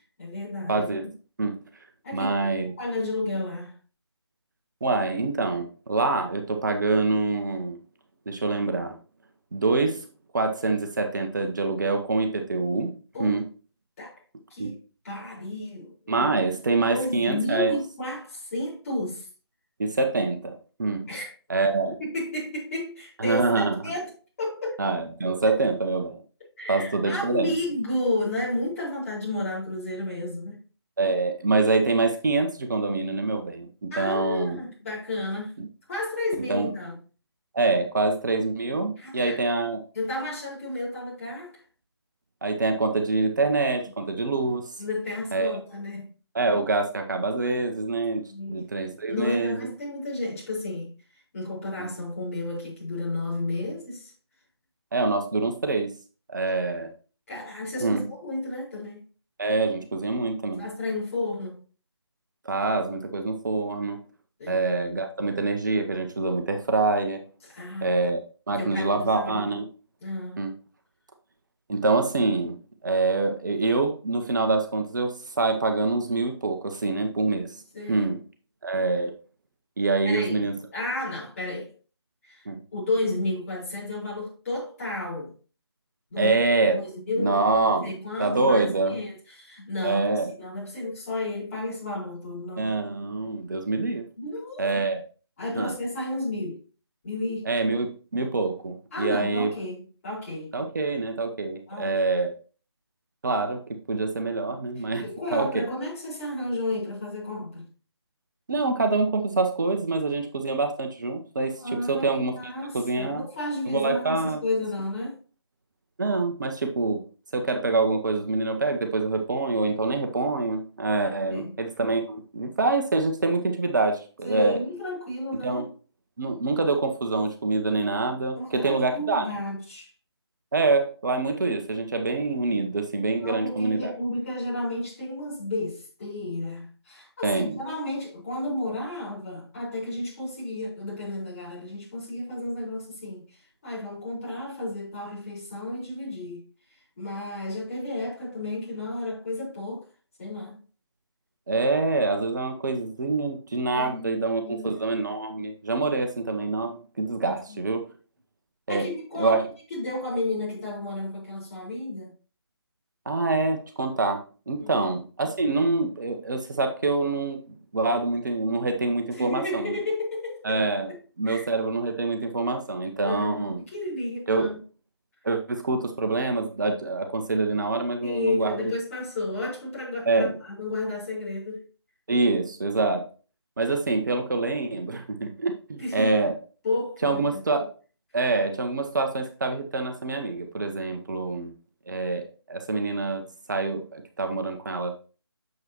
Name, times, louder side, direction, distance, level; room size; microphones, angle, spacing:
voice 1, 0.2-1.1 2.0-2.3 2.8-3.7 13.1-13.4 14.0-14.2 14.5-14.8 15.0-16.1 16.9-19.3 21.0-21.3 22.0-24.1 24.4-24.8 26.6-30.6 33.9-35.5 35.9-36.9 39.0-39.3 39.9-41.6 44.8-46.1 48.3-48.6 49.1-50.9 51.3-54.1 56.4-56.5 57.3-59.0 60.6-61.6 64.4-64.7 67.5-68.0 68.6-69.5 70.0-70.4 77.7-78.2 80.0-80.4 80.7-81.7 82.2-82.4 82.7-85.3 86.1-86.4 86.7-87.4 87.8-92.7 94.2-94.8 95.4-96.6 97.0-97.5 98.9-100.5 101.7-102.0 105.0-107.6 111.6-112.1 112.3-115.2 121.1-121.6 124.2-125.7 128.3-129.9 133.2-146.4 147.0-149.8 150.2-150.6 153.7-154.9 157.2-157.6 158.7-159.4 159.7-162.1 164.6-164.9 169.2-170.6 171.3-171.5 173.0-174.6 178.0-181.6 185.8-186.1 186.6-187.4, left 2 dB, 30° left, 4.8 m, -32 dB
voice 2, 0.7-1.0 1.4-1.6 2.1-2.7 4.8-7.8 8.3-9.0 9.5-10.0 10.3-12.9 13.2-13.4 14.6-14.7 16.1-17.7 19.8-21.1 21.5-22.0 23.2-23.7 24.8-26.2 26.7-27.5 31.0-34.6 35.6-35.7 36.5-36.7 37.5-39.8 42.4-44.8 45.3-45.6 46.3-49.7 51.8-51.9 54.9-56.0 56.3-56.9 57.8-58.0 59.4-60.7 62.4-64.0 64.5-67.2 67.8-68.2 68.5-69.7 70.4-70.5 71.7-72.6 72.8-77.6 77.9-78.2 78.6-79.1 79.8-80.5 82.5-82.6 86.2-86.8 87.2-87.9 88.2-89.0 89.8-90.3 92.6-94.1 94.6-95.0 95.5-95.7 97.4-99.5 100.5-102.3 103.2-105.6 108.5-112.3 112.7-113.3 113.7-114.4 116.0-117.0 117.3-124.6 125.4-125.6 126.2-129.2 130.5-133.9 137.2-137.6 151.5-157.9 158.7-158.9 159.1-159.5 163.1-164.2 164.5-167.5 167.7-169.8 170.4-170.9 171.2-173.6 174.3-174.5 175.2-178.7 180.1-180.4 182.1-183.1 183.6-186.4 187.0-187.7 188.1-191.5 191.9-194.9, right 3 dB, 45° right, 0.9 m, -25 dB
7.8 x 7.2 x 3.0 m
figure-of-eight pair, 155°, 14 cm